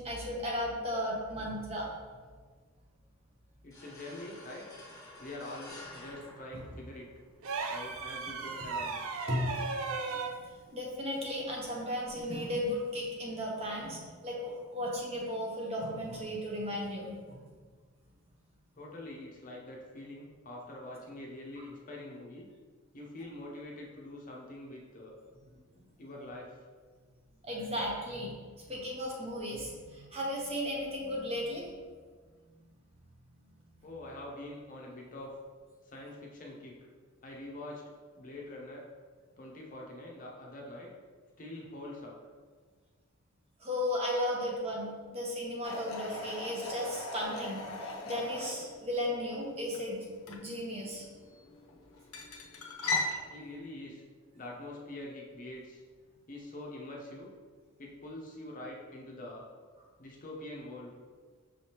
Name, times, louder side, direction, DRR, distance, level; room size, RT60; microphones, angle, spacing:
voice 1, 0.0-1.9 6.5-6.6 7.6-7.7 9.3-9.5 10.1-17.4 25.5-25.9 27.4-28.3 28.7-31.7 43.6-51.1, left 1 dB, 30° right, -2 dB, 0.8 m, -35 dB
voice 2, 3.6-4.7 5.2-7.1 7.7-9.0 18.8-22.5 22.9-25.2 26.0-26.6 33.8-35.4 35.8-36.8 37.2-37.8 38.2-38.8 39.4-40.9 41.4-42.1 53.3-54.0 54.3-55.8 56.3-57.3 57.8-59.4 60.0-60.9, left 1 dB, 40° left, -2 dB, 0.6 m, -45 dB
sound 1, 3.7-7.3, left 2 dB, 15° left, 1.1 m, -50 dB
sound 2, 7.4-10.4 12.1-12.2, right 4 dB, 75° right, 0.4 m, -36 dB
sound 3, 45.6-53.2, left 3 dB, 80° left, 0.6 m, -39 dB
5.5 x 3.3 x 2.9 m, 1.5 s
head